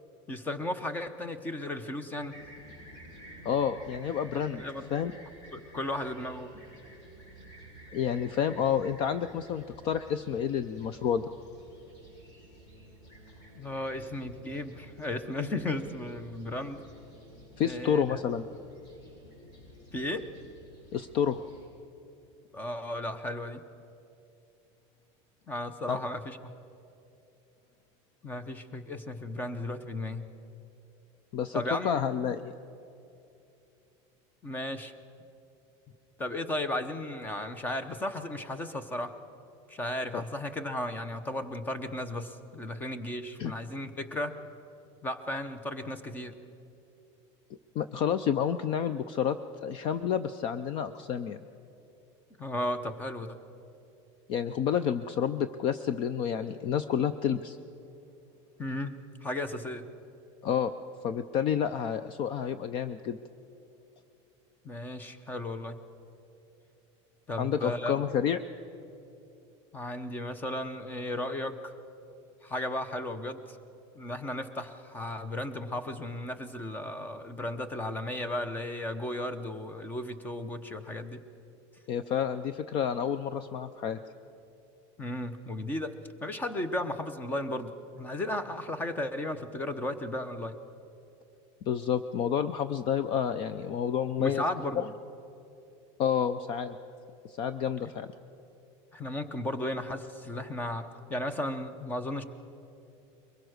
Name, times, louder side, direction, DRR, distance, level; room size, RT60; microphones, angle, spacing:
voice 1, 0.3-2.4 4.3-4.9 5.5-6.5 13.6-16.8 17.6-18.2 19.9-20.3 22.5-23.6 25.5-26.4 28.2-30.3 31.5-32.0 34.4-34.9 36.2-39.1 39.7-44.4 45.0-46.3 52.4-53.4 58.6-59.9 64.6-65.8 67.3-68.0 69.7-71.7 72.4-73.6 73.9-81.2 85.0-86.0 86.2-90.6 94.2-94.8 97.8-97.9 98.9-102.2, left 1 dB, 10° left, 11 dB, 0.8 m, -35 dB
Fixed-wing aircraft airplane, 2.3-21.7, equal, 50° left, 6.9 m, -52 dB
voice 2, 3.4-4.6 4.9-5.1 7.9-11.3 17.6-18.4 20.9-21.4 25.9-26.0 31.3-32.5 40.1-40.2 43.4-43.5 47.7-51.4 54.3-57.6 60.4-60.7 61.0-63.2 67.4-68.4 81.9-84.0 91.7-94.4 94.7-94.9 96.0-96.8 97.2-98.1, left 8 dB, 35° left, 12 dB, 0.4 m, -29 dB
23.0 x 21.0 x 6.5 m, 2.8 s
supercardioid pair, 170°, 15 cm